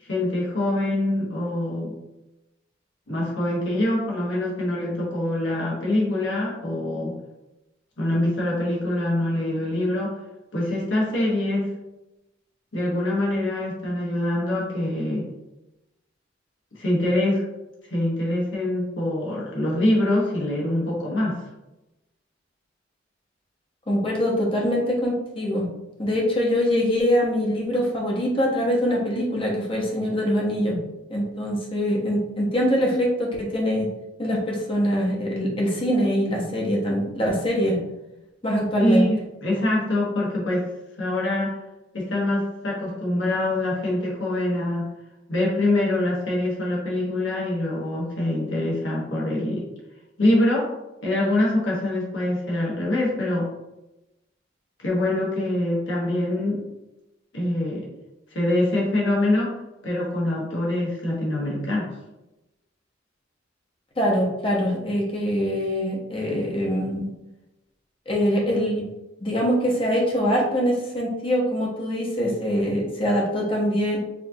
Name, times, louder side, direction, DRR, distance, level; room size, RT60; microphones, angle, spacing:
voice 1, 0.0-2.0 3.1-7.1 8.0-10.2 10.5-11.7 12.7-15.3 16.7-17.4 17.9-21.4 38.8-40.6 41.0-41.6 41.9-44.9 45.3-49.6 50.2-50.7 51.0-53.5 54.8-56.6 57.3-57.9 58.3-59.5 59.8-61.9, left 1 dB, 80° left, -4 dB, 1.2 m, -24 dB
voice 2, 23.9-25.6 26.0-30.8 31.1-33.9 34.2-37.8 38.4-39.0 64.0-67.1 68.1-68.8 69.2-74.0, equal, 30° left, -2 dB, 0.8 m, -23 dB
4.8 x 2.5 x 2.7 m, 0.97 s
head